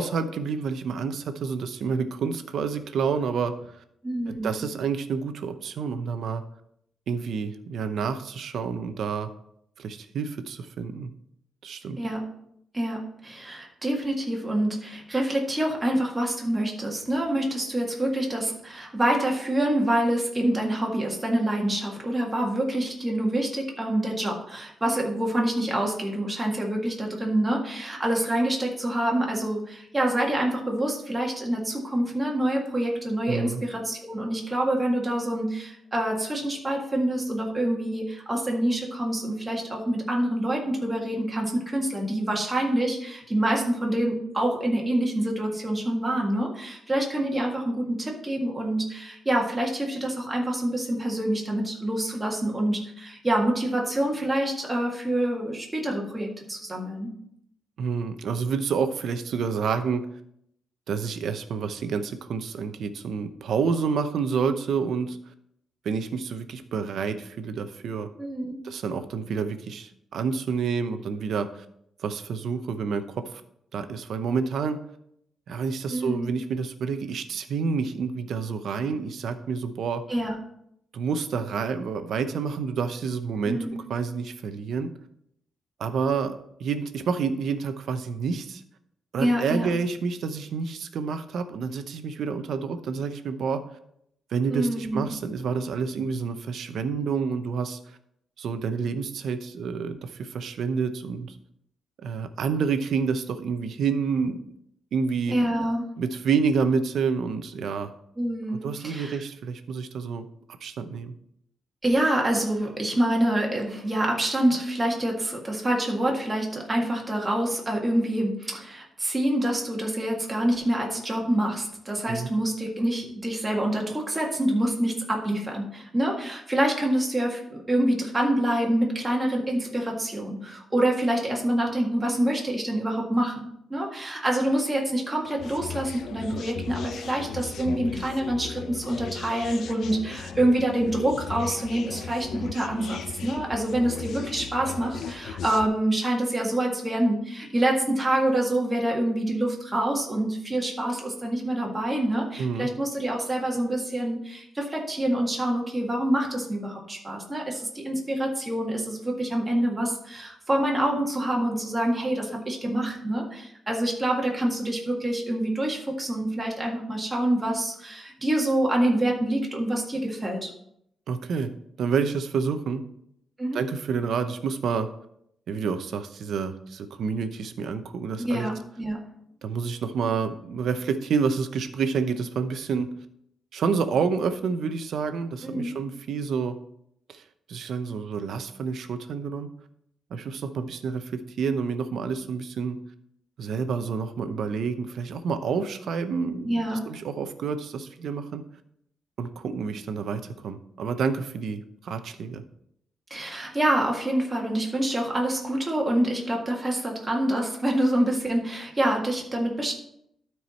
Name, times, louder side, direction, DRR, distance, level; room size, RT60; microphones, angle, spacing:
voice 1, 0.0-3.8 4.3-6.4 7.1-9.3 9.8-11.1 11.6-12.0 33.3-33.6 57.8-60.0 60.9-65.2 65.8-68.1 68.6-71.6 72.0-73.4 73.7-74.8 75.5-80.0 80.9-83.6 83.9-84.9 85.8-88.6 89.1-93.6 94.3-98.0 98.4-101.4 102.0-104.4 104.9-105.3 106.0-107.9 108.5-110.3 110.6-111.1 122.1-122.3 152.4-152.7 171.1-171.5 171.8-172.8 173.5-174.9 175.5-178.5 179.4-182.9 183.5-186.6 187.1-189.5 190.1-192.8 193.4-196.5 196.9-198.4 199.2-202.4, right 5 dB, 70° right, 9 dB, 0.8 m, -28 dB
voice 2, 4.0-4.6 12.0-12.3 12.7-57.1 68.2-68.6 75.9-76.4 80.1-80.3 83.5-83.8 89.2-89.7 94.5-95.1 105.3-105.9 108.2-109.2 111.8-133.5 133.7-170.5 173.4-173.6 178.2-179.0 185.4-185.7 196.4-196.8 203.1-209.7, right 1 dB, 15° right, -1 dB, 1.8 m, -26 dB
sound 1, 135.4-145.7, left 6 dB, 70° left, 0.6 m, -37 dB
12.5 x 4.7 x 4.2 m, 0.73 s
wide cardioid pair, 150°, 0 cm